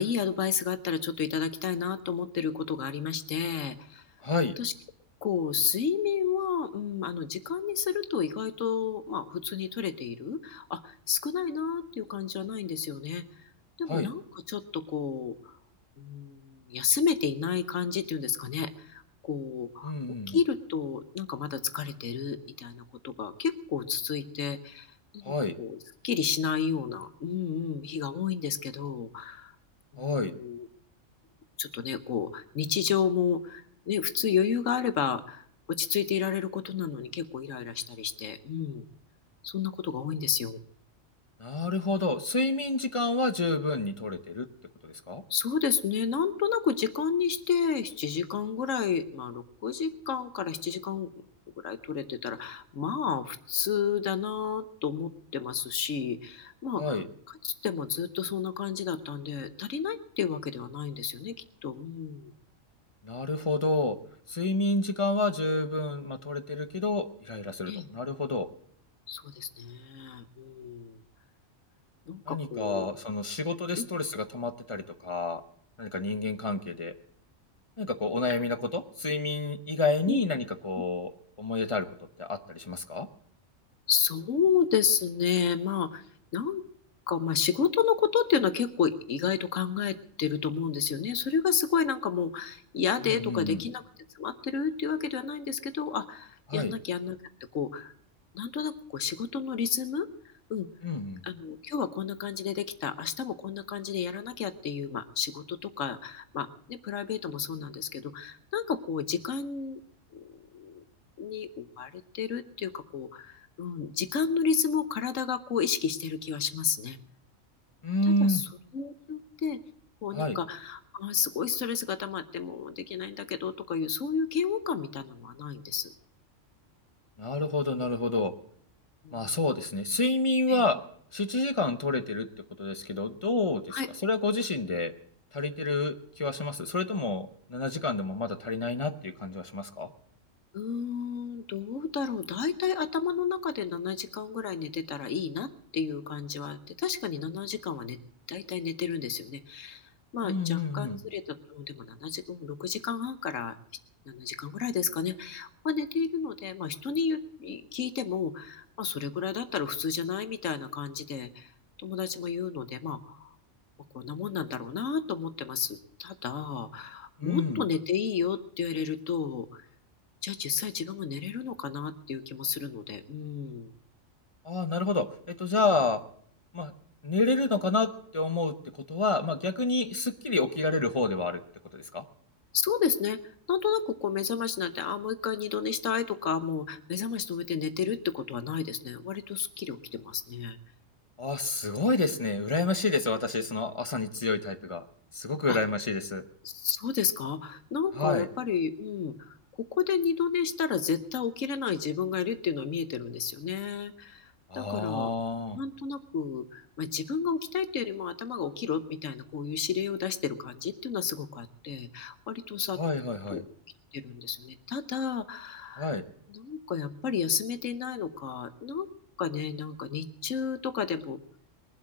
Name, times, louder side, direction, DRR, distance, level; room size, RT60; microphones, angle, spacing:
voice 1, 0.0-4.0 4.6-4.7 5.2-13.2 13.8-14.2 14.5-15.6 16.0-19.9 20.3-24.9 25.1-25.8 26.0-29.5 29.9-30.7 31.6-38.8 39.4-40.6 45.3-51.1 51.6-57.0 57.3-61.4 61.6-62.3 67.7-67.9 69.1-71.0 72.1-72.9 73.8-73.9 78.3-78.4 80.1-80.2 83.9-86.0 86.3-86.6 87.1-93.8 94.1-97.2 97.5-97.9 98.3-100.1 100.5-100.7 101.2-109.8 110.1-110.8 111.2-117.0 118.0-118.5 118.7-119.6 120.0-125.9 129.0-129.4 130.5-130.6 133.7-133.9 140.5-148.0 148.3-149.8 150.1-153.5 154.1-161.5 161.8-163.3 163.9-169.6 170.2-173.7 182.5-183.2 183.5-190.6 195.5-195.6 196.4-204.3 204.5-205.1 205.5-212.8 213.3-213.4 213.9-216.0 216.3-218.9 219.2-221.2, left 7 dB, 75° left, 13 dB, 1.3 m, -31 dB
voice 2, 4.2-4.5 13.9-14.1 19.8-20.4 25.2-25.5 30.0-30.3 41.4-44.5 44.8-45.2 56.8-57.1 63.0-64.0 64.3-68.5 72.3-75.4 75.8-76.9 77.8-81.1 81.4-81.9 82.2-83.1 93.1-93.6 96.5-96.7 100.8-101.2 117.8-118.4 120.1-120.4 127.2-128.3 129.1-130.8 131.1-132.3 132.6-134.9 135.3-139.9 150.2-151.0 167.2-167.6 174.4-176.0 176.5-176.7 177.0-178.5 178.9-181.4 181.7-182.0 191.2-194.8 195.1-196.2 198.0-198.3 204.5-205.6 212.8-213.4 215.8-216.0, left 3 dB, 30° left, 11 dB, 0.7 m, -29 dB
22.0 x 7.7 x 7.5 m, 0.64 s
omnidirectional pair, 1.4 m